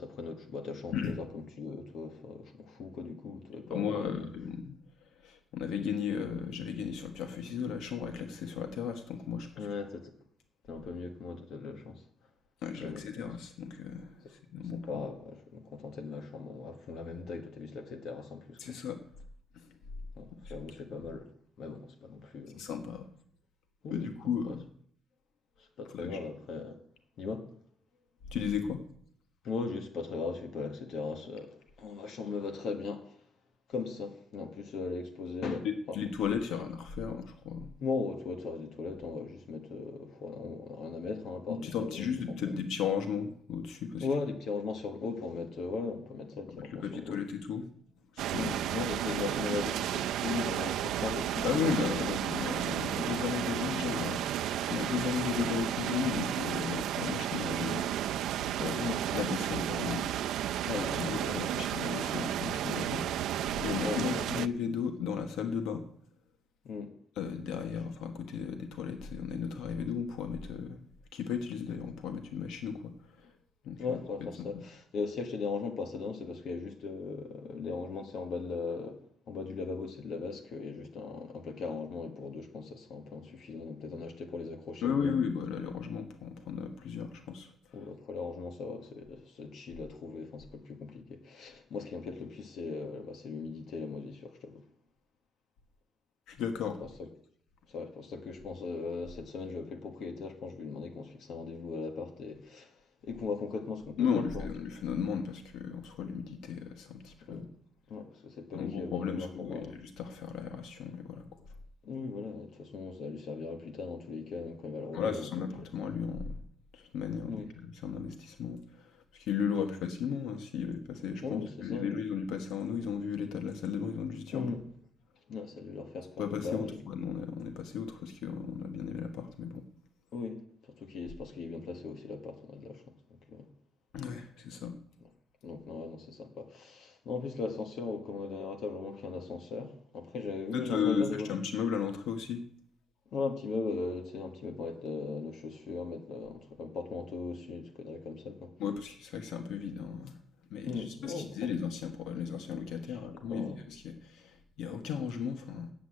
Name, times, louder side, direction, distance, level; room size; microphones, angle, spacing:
voice 1, 0.0-4.3 9.6-10.1 10.7-12.0 12.8-13.3 14.9-18.8 20.2-21.3 21.6-22.6 23.8-24.1 24.5-24.6 25.6-26.8 27.2-27.5 29.4-33.2 33.7-36.0 37.8-42.6 44.0-47.2 48.3-52.2 58.8-59.0 60.7-61.7 63.8-64.5 66.6-66.9 73.8-85.1 87.7-94.6 96.8-97.1 97.7-104.5 107.2-107.5 107.9-109.7 111.8-115.3 117.2-117.5 119.6-119.8 121.2-122.0 124.3-124.6 125.3-126.8 130.1-132.8 133.1-133.5 134.6-134.7 135.4-141.4 143.1-148.5 150.6-151.5 153.1-153.6, left 4 dB, 55° left, 1.5 m, -39 dB
voice 2, 3.7-4.8 5.2-9.7 12.6-15.0 18.6-19.0 19.5-19.7 20.4-20.5 22.6-23.1 23.9-24.6 25.9-26.2 28.3-28.8 35.6-37.7 41.5-44.1 46.6-47.6 48.1-48.6 51.4-57.9 58.6-58.8 59.1-60.1 60.7-63.1 63.6-65.8 67.2-70.8 71.1-73.3 73.6-74.0 84.8-87.5 96.3-96.8 104.0-107.5 108.5-111.3 114.9-116.4 116.7-117.4 117.8-124.5 126.2-129.7 133.9-134.8 140.5-142.4 148.6-150.2 150.5-155.7, left 7 dB, 85° left, 1.3 m, -35 dB
sound 1, 48.2-64.5, right 11 dB, 90° right, 0.4 m, -33 dB
8.4 x 8.1 x 8.5 m
cardioid pair, 175°, 0 cm